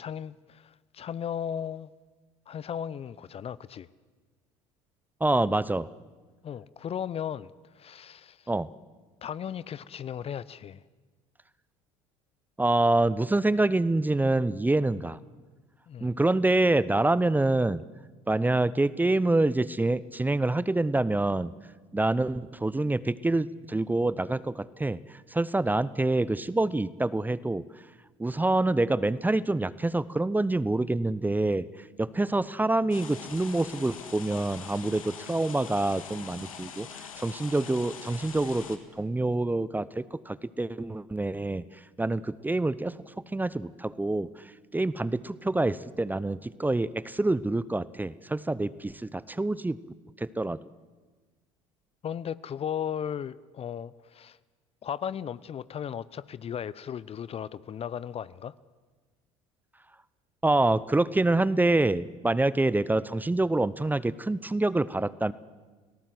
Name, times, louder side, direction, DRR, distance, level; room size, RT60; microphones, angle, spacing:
voice 1, 0.0-1.9 2.5-3.9 6.4-7.5 7.7-8.5 9.2-10.8 15.9-16.1 52.0-54.4 54.8-58.6, left 9 dB, 35° left, 19 dB, 0.7 m, -36 dB
voice 2, 5.2-5.9 8.5-8.7 12.6-15.2 16.0-17.8 18.3-21.5 21.9-27.6 28.2-31.7 32.0-41.6 42.0-43.0 43.3-44.3 44.7-49.8 50.2-50.6 60.4-65.3, right 2 dB, 10° right, 18 dB, 0.8 m, -26 dB
sound 1, 32.9-38.8, left 7 dB, 85° left, 1.9 m, -43 dB
29.5 x 18.0 x 7.9 m, 1.3 s
hypercardioid pair, 65°, 17 cm